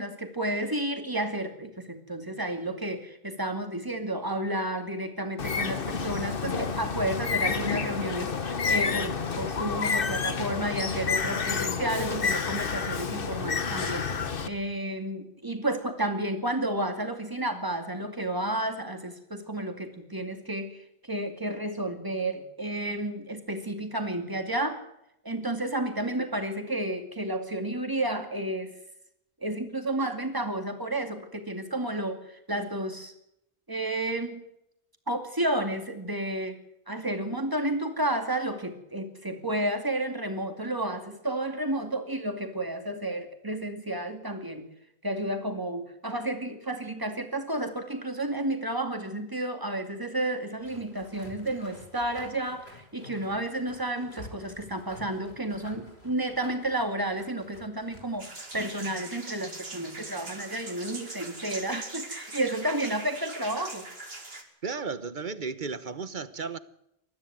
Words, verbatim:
las que puedes ir y hacer, pues entonces ahí lo que estábamos diciendo, hablar directamente con las personas, pues puedes hacer algunas reuniones eh, por, por Zoom o por plataforma y hacer otros presenciales o tener conversaciones informales también. Eh, y pues cu también cuando vas a la oficina, vas a lo que vas, haces pues como lo que tú tienes que, que, que resolver eh, específicamente allá. Entonces a mí también me parece que, que la opción híbrida es es incluso más ventajosa por eso, porque tienes como lo, las dos eh, opciones de hacer un montón en tu casa, lo que eh, se puede hacer en remoto, lo haces todo en remoto, y lo que puedas hacer presencial también te ayuda como a facilitar ciertas cosas, porque incluso en, en mi trabajo yo he sentido a veces ese, esas limitaciones de no estar allá y que uno a veces no sabe muchas cosas que están pasando, que no son netamente laborales, sino que son también como personales entre las personas que trabajan allá y uno ni se entera y eso también afecta el trabajo. Claro, totalmente, viste, las famosas charlas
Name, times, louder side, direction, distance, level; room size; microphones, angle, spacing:
voice 1, 0.0-24.8 25.2-28.8 29.4-33.1 33.7-34.4 35.1-36.6 36.9-44.7 45.0-63.8, right 1 dB, 20° right, 2.5 m, -31 dB
Bird, 5.4-14.5, left 5 dB, 60° left, 1.4 m, -29 dB
sound 1, 50.6-58.8, left 1 dB, 80° left, 5.0 m, -50 dB
sound 2, 58.2-64.4, right 2 dB, 75° right, 2.8 m, -41 dB
voice 2, 64.6-66.6, right 5 dB, 50° right, 1.2 m, -34 dB
21.0 x 14.0 x 9.4 m
omnidirectional pair, 1.0 m